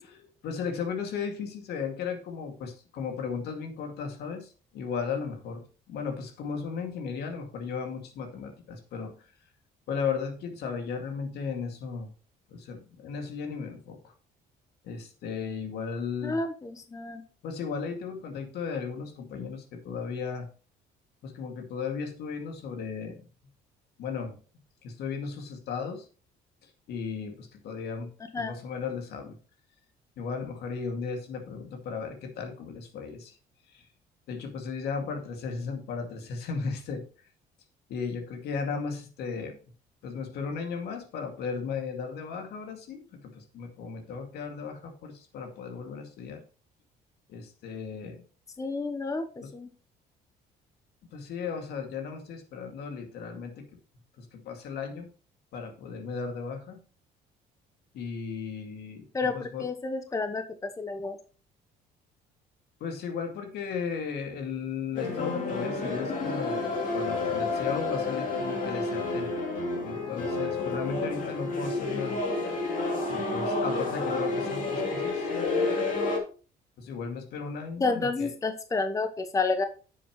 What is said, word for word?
Pues el examen no se veía difícil, se veía que eran como, pues, como preguntas bien cortas, ¿sabes? Igual a lo mejor, bueno, pues como es una ingeniería, a lo mejor lleva muchas matemáticas, pero pues la verdad, quién sabe, ya realmente en eso, pues, en eso ya ni me enfoco. Este, igual, Ah, pues nada. pues igual ahí tengo contacto de algunos compañeros que todavía, pues como que todavía estoy viendo sobre, bueno, que estoy viendo sus estados y pues que todavía pues, más Ajá. o menos les hablo. Igual a lo mejor y un día se le pregunto para ver qué tal, cómo les fue y así. De hecho, pues hoy ya para tercer, sem- para tercer semestre. Y yo creo que ya nada más, este, pues me espero un año más para poderme dar de baja ahora sí, porque pues me, como me tengo que dar de baja a fuerzas para poder volver a estudiar. Este, Sí, no, pues pues, sí. pues sí, o sea, ya nada más estoy esperando literalmente que, pues que pase el año para poderme dar de baja. Y, y Pero pues, ¿por qué po- estás esperando a que pase la voz? pues igual porque el estado que voy a salir es como, bueno, del cielo va a salir como que deserté. Entonces, pues realmente ahorita no puedo hacer nada. Y pues, aparte de que tengo que hacer otras cosas, pues igual me espero un O año sea, en lo entonces que, estás esperando que salga.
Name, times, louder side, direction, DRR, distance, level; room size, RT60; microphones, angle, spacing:
voice 1, 0.0-9.1 9.9-12.1 12.5-14.0 14.8-16.4 17.4-20.5 21.2-23.3 24.0-24.4 24.8-26.1 26.9-28.1 28.4-29.4 30.2-33.4 33.7-33.8 34.3-37.0 37.9-39.6 40.0-46.4 47.3-48.2 49.4-49.5 51.1-53.6 54.2-55.1 55.5-56.8 57.9-59.1 59.3-59.6 62.8-69.3 69.8-72.4 73.1-75.3 76.8-78.3, left 5 dB, 75° left, 4 dB, 2.2 m, -35 dB
voice 2, 16.2-17.2 28.3-28.6 48.6-49.7 59.1-61.2 77.8-79.6, left 3 dB, 20° left, 7 dB, 0.9 m, -30 dB
sound 1, 64.9-76.2, left 3 dB, 50° left, 3.1 m, -30 dB
9.7 x 7.2 x 3.1 m, 0.37 s
cardioid pair, 110°, 17 cm